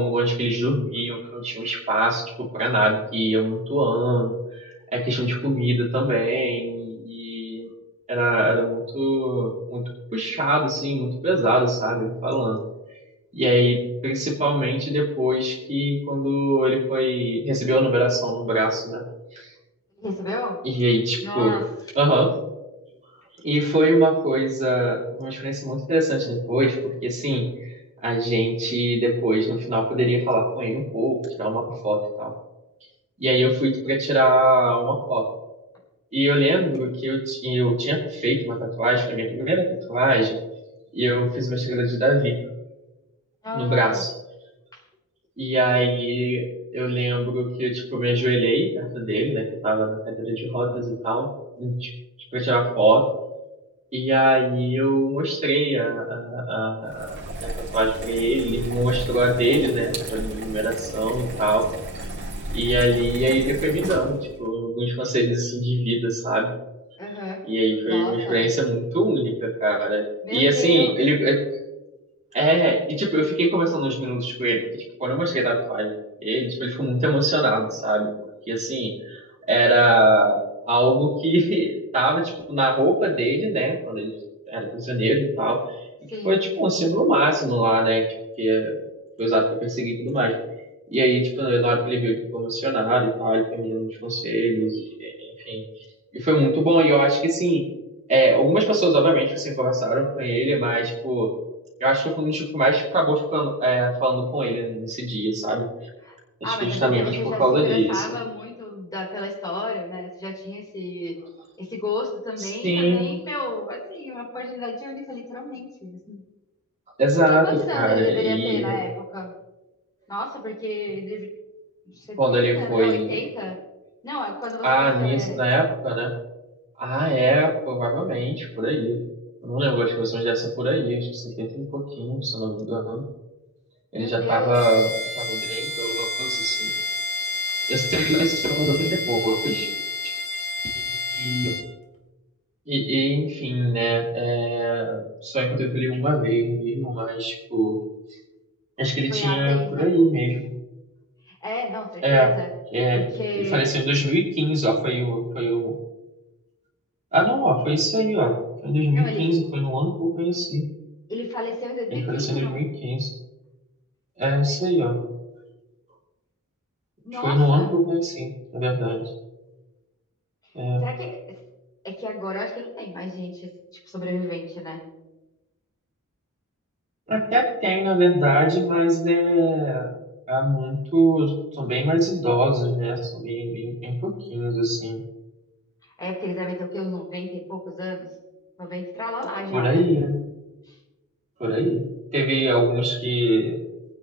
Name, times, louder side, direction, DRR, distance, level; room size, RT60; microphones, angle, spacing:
voice 1, 0.0-4.3 4.6-7.7 8.1-12.6 13.3-19.1 19.3-19.5 20.6-21.5 21.9-22.3 23.4-27.7 28.0-32.3 33.2-35.2 36.1-40.4 40.9-42.4 43.5-44.1 45.4-46.4 46.7-51.3 51.6-51.9 52.3-53.0 53.9-57.1 57.4-61.6 62.5-66.5 67.4-70.0 70.3-71.4 72.3-75.9 76.2-78.1 78.5-80.4 80.7-84.1 84.5-85.6 86.2-88.0 88.4-88.8 89.2-90.3 90.9-95.6 96.1-97.6 98.1-101.3 101.8-105.7 106.4-108.0 112.4-113.1 117.0-117.4 117.7-118.8 122.2-123.1 124.6-126.1 126.8-129.0 129.4-133.0 133.9-134.9 135.1-136.7 137.7-139.7 140.9-141.5 142.7-147.8 148.8-150.5 152.0-152.3 152.7-153.1 153.3-155.8 157.1-158.3 158.6-160.7 161.9-163.1 164.2-165.0 167.1-169.0 170.5-170.8 177.1-179.9 180.3-185.0 189.5-190.2 191.4-191.8 192.1-193.6, right 1 dB, 30° right, -3 dB, 2.9 m, -22 dB
voice 2, 20.0-20.6 21.2-21.7 43.4-44.0 44.7-44.8 67.0-67.5 67.9-68.5 70.2-71.0 86.1-86.3 106.0-106.1 106.4-111.2 111.6-116.2 117.3-119.3 120.1-121.3 121.9-123.6 124.0-125.4 133.9-134.6 137.5-137.6 149.1-149.9 151.3-152.5 152.9-153.6 158.9-159.3 161.1-162.6 167.0-167.8 170.8-171.4 171.8-173.5 173.9-174.8 186.0-188.1 188.6-189.9 190.7-190.8, left 1 dB, 15° left, -2 dB, 3.9 m, -31 dB
sound 1, 56.8-64.5, right 1 dB, 55° right, 2.8 m, -33 dB
Bowed string instrument, 134.5-141.7, left 3 dB, 35° left, 2.1 m, -29 dB
27.5 x 9.6 x 3.1 m, 1.0 s
head